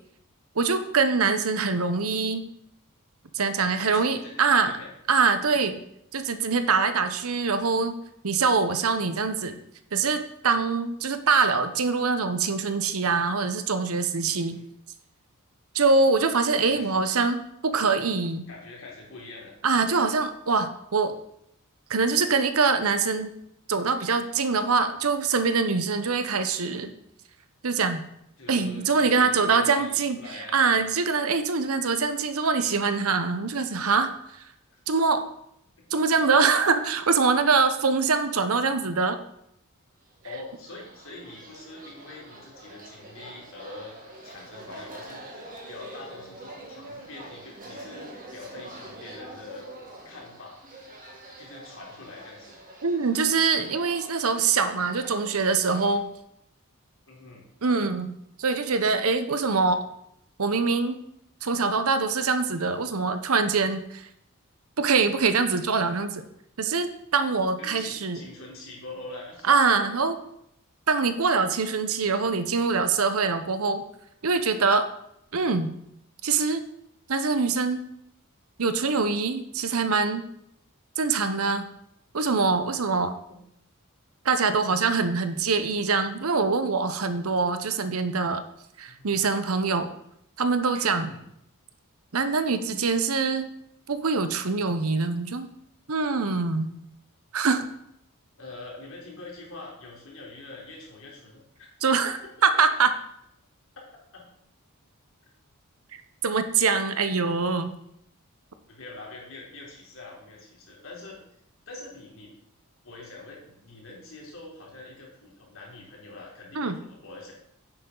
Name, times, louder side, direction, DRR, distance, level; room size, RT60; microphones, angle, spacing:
voice 1, 0.5-2.5 3.3-4.7 5.1-5.8 6.1-7.9 8.2-9.6 9.9-14.6 15.7-18.4 19.6-21.2 21.9-23.3 23.7-26.9 27.6-28.0 28.5-30.2 30.5-34.1 34.4-34.5 34.9-35.3 35.9-39.2 52.8-56.1 57.6-59.9 60.4-61.0 61.4-64.0 64.8-66.2 66.6-68.2 69.5-70.2 70.9-73.8 74.2-74.9 75.3-75.7 76.2-76.6 77.1-77.8 78.6-80.3 81.0-81.7 82.1-83.2 84.2-88.4 88.8-89.9 90.4-91.1 92.1-93.5 93.9-95.5 95.9-96.7 97.3-97.7 101.8-102.9 106.2-107.8 116.6-116.7, right 4 dB, 70° right, 10 dB, 0.8 m, -24 dB
voice 2, 3.6-4.9 14.2-14.7 16.7-16.9 18.5-19.5 28.4-30.9 34.7-34.8 35.9-36.4 40.2-43.9 44.2-49.7 50.0-50.6 51.4-52.6 57.1-57.4 67.6-70.0 75.4-75.6 83.3-83.4 88.9-89.3 90.9-91.2 98.4-101.7 104.1-104.3 108.7-111.2 111.7-112.3 112.8-117.3, left 2 dB, 65° left, -3 dB, 3.5 m, -44 dB
sound 1, 40.1-56.0, right 1 dB, 40° right, 2.3 m, -45 dB
10.0 x 8.1 x 3.9 m, 0.76 s
head